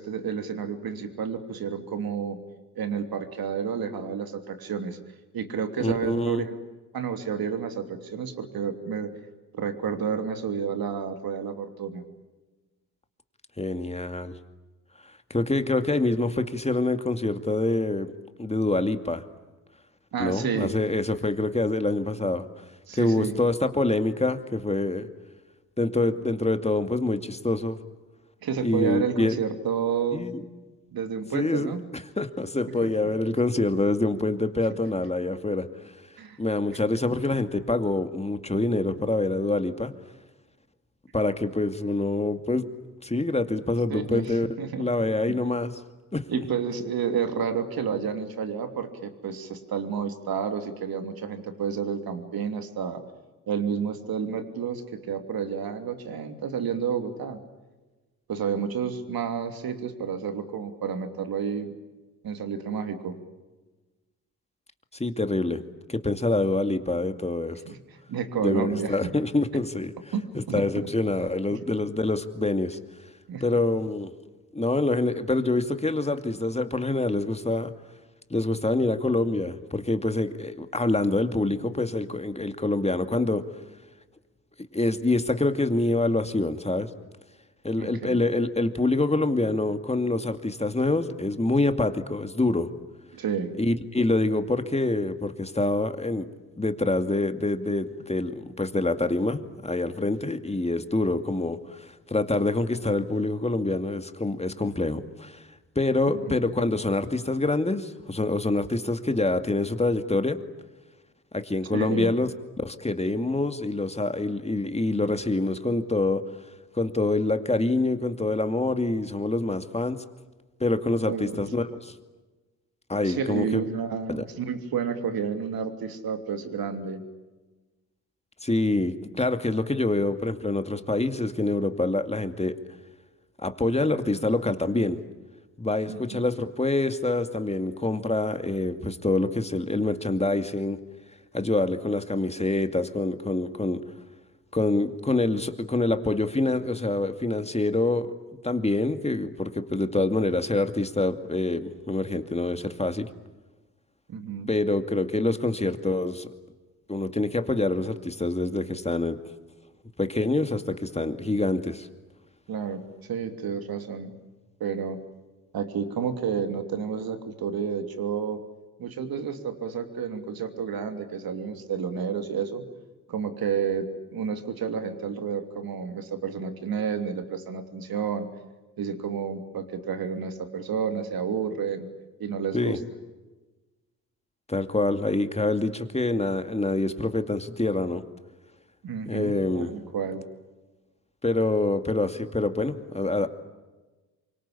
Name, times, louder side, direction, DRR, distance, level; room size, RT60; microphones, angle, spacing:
voice 1, 0.0-2.4 2.8-5.0 5.3-6.6 6.9-9.1 9.5-12.0 20.1-20.7 22.9-23.3 28.4-30.2 30.9-31.8 32.8-32.9 36.2-36.4 43.9-44.9 45.3-45.4 46.3-53.0 53.5-57.4 58.3-61.7 62.2-63.2 67.7-67.8 68.1-69.0 70.1-70.9 73.3-73.4 81.5-81.7 87.8-88.2 93.1-93.5 106.1-106.4 111.7-112.1 121.0-121.5 123.0-127.0 135.9-136.2 154.1-154.5 162.5-164.1 164.6-165.0 165.5-168.4 168.8-172.6 173.1-178.3 178.8-181.9 182.2-182.8 188.8-190.2, right 7 dB, 55° right, 7 dB, 3.1 m, -30 dB
voice 2, 5.8-6.4 13.6-14.3 15.3-18.1 18.4-19.2 20.2-22.4 23.0-25.1 25.8-27.8 28.6-29.4 30.1-30.4 31.3-31.7 32.2-35.7 36.4-39.9 41.1-42.7 43.0-44.5 44.8-45.7 46.1-46.4 65.0-65.6 65.9-67.6 68.4-69.9 70.5-72.8 73.4-74.1 74.5-77.7 78.3-83.4 84.7-86.9 87.6-92.7 93.6-96.3 96.6-105.4 105.8-110.4 111.3-112.3 112.6-116.2 116.7-120.0 120.6-121.9 122.9-123.6 124.1-124.2 128.4-132.5 133.4-135.0 135.6-140.8 141.3-143.8 144.5-148.1 148.4-153.1 154.5-156.3 156.9-159.2 160.0-161.9 182.5-182.8 184.5-188.0 189.1-189.7 191.2-193.3, left 2 dB, 15° left, 8 dB, 2.5 m, -26 dB
28.0 x 25.0 x 8.6 m, 1.2 s
hypercardioid pair, 40°, 43 cm